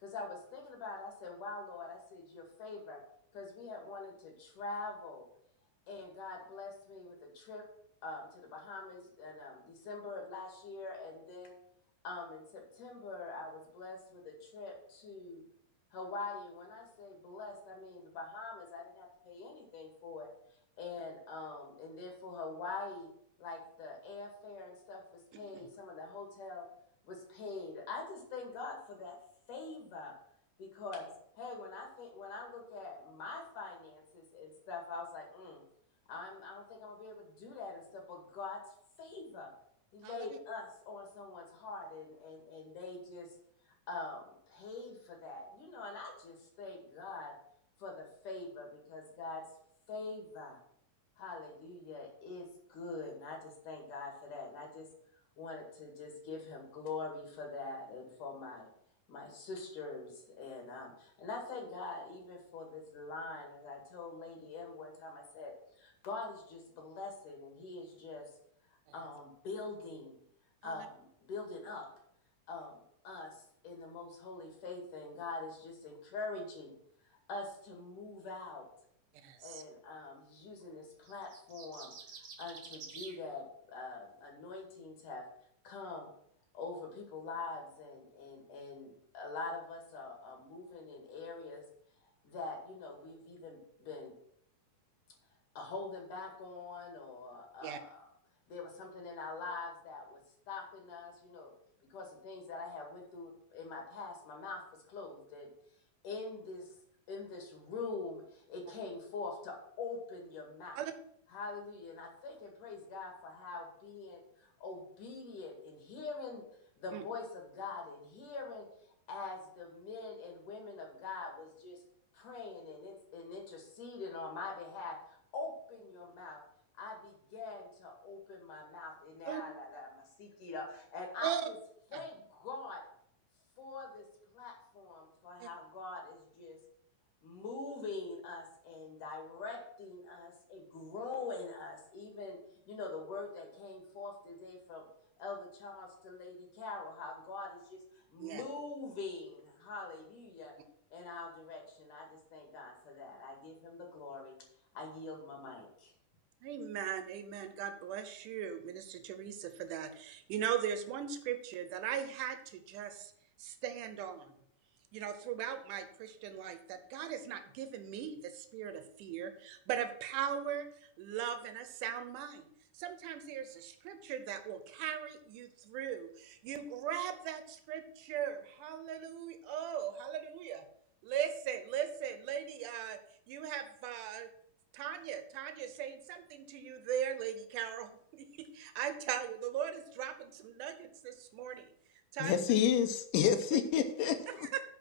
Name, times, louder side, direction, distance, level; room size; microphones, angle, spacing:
voice 1, 0.0-3.0 3.3-5.3 5.9-7.6 8.0-11.6 12.0-15.4 15.9-20.3 20.8-23.1 23.4-26.7 27.1-29.2 29.5-30.1 30.6-31.1 31.4-35.6 36.1-38.6 39.0-39.5 39.9-43.3 43.9-47.3 47.8-49.4 49.9-50.6 51.2-54.9 55.4-58.7 59.1-68.3 68.9-70.1 70.6-71.9 72.5-72.8 73.0-76.7 77.0-78.7 79.4-81.9 82.4-85.2 85.6-86.1 86.5-91.6 92.0-94.1 95.6-98.1 98.5-100.2 100.5-101.5 101.9-105.5 106.0-106.7 107.1-110.8 111.3-116.4 116.8-118.7 119.1-121.8 122.1-126.4 126.8-131.6 131.9-132.8 133.6-134.1 134.3-136.6 137.2-142.4 142.7-144.9 145.2-150.5 150.9-154.3 154.8-155.9, left 3 dB, 70° left, 3.6 m, -44 dB
voice 2, 79.2-79.6 97.6-97.8 110.8-110.9 116.9-117.1 129.3-129.4 131.2-131.5 131.9-132.0 135.4-135.5 148.2-148.4 156.4-163.1 163.4-164.3 164.9-170.7 171.0-180.7 181.0-183.0 183.3-184.3 184.7-191.7 192.1-192.4 194.3-194.6, right 9 dB, 75° right, 2.3 m, -39 dB
sound 1, 81.1-83.2, right 5 dB, 55° right, 1.8 m, -49 dB
voice 3, 192.2-194.5, left 9 dB, 85° left, 2.3 m, -29 dB
9.4 x 4.8 x 5.9 m
omnidirectional pair, 3.8 m